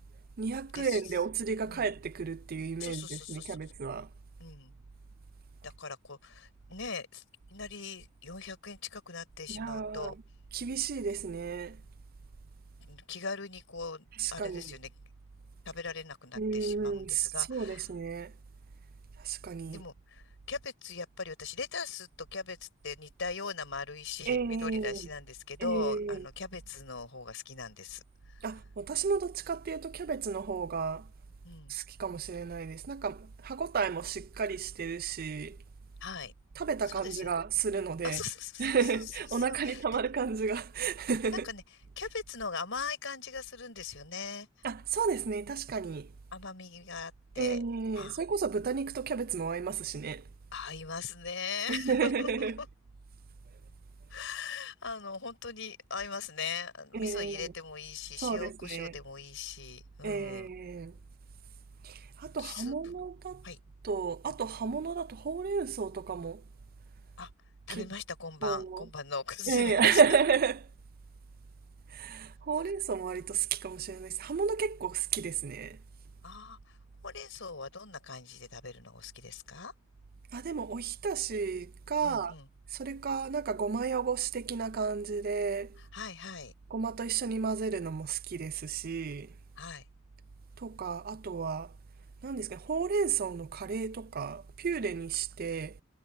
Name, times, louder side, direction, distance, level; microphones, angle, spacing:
voice 1, 0.4-4.1 9.5-10.1 10.5-11.8 14.2-14.7 16.4-18.3 19.2-19.8 24.3-25.0 25.6-26.2 28.4-31.1 31.7-35.6 36.6-38.2 38.6-41.5 44.6-46.1 47.4-50.2 51.7-52.6 56.9-57.5 58.2-59.0 60.0-61.0 61.8-63.4 63.8-66.4 67.7-67.9 68.4-68.8 69.5-70.6 71.9-75.8 80.3-82.3 82.7-85.8 86.7-89.3 90.6-91.7 92.2-95.8, right 5 dB, 50° right, 0.5 m, -32 dB
voice 2, 2.8-3.6 4.4-4.7 5.6-7.2 7.5-10.1 12.8-14.9 15.6-17.8 19.7-28.0 28.3-28.5 31.4-31.8 36.0-36.3 36.9-37.3 38.0-39.8 41.3-41.6 42.0-44.5 46.3-47.6 47.9-48.2 50.5-52.7 54.1-60.5 62.4-62.9 63.4-63.6 67.2-67.3 67.7-70.0 76.2-76.8 77.0-79.7 82.0-82.5 85.9-86.5 89.6-89.8, left 5 dB, 65° left, 5.1 m, -40 dB
head